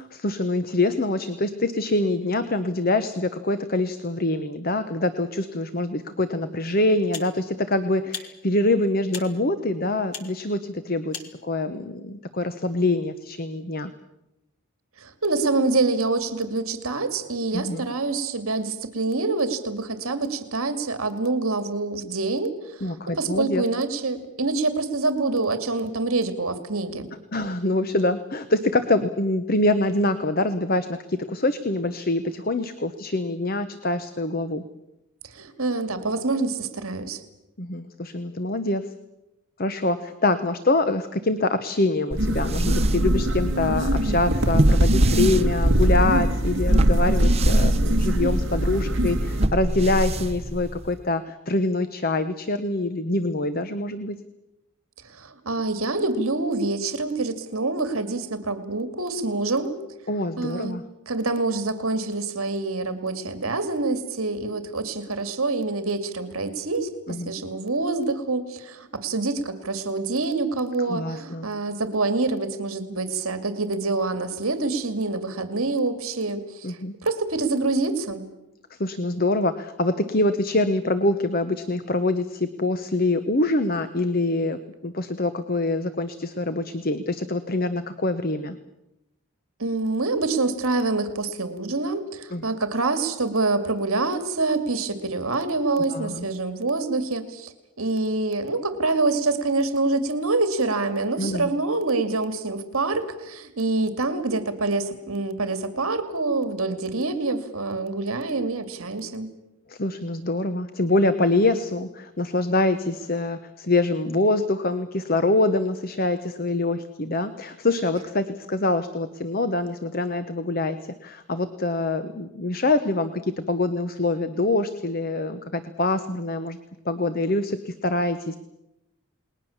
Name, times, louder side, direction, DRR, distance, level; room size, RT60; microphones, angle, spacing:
voice 1, 0.0-13.9 17.5-17.9 22.8-23.6 27.3-34.6 37.6-38.9 39.6-54.2 60.1-60.8 67.1-67.3 70.9-71.5 76.6-76.9 78.7-88.6 92.3-92.4 95.9-96.3 101.2-101.5 109.7-126.6 126.8-128.4, left 2 dB, 40° left, 10 dB, 1.0 m, -25 dB
sound 1, 6.2-6.3 7.1-7.3 8.1-8.3 9.1-9.3 10.1-10.3 11.1-11.3, left 6 dB, 85° left, 2.8 m, -36 dB
voice 2, 15.0-22.8 23.1-27.1 35.3-37.2 55.0-59.8 60.4-60.8 61.1-66.9 67.3-78.2 89.6-97.5 97.8-109.3, right 3 dB, 70° right, 9 dB, 2.4 m, -26 dB
sound 2, 42.1-51.0, right 1 dB, 25° right, 0.9 m, -26 dB
sound 3, 42.2-49.5, right 1 dB, 55° right, 1.9 m, -22 dB
29.0 x 20.5 x 7.2 m, 0.91 s
head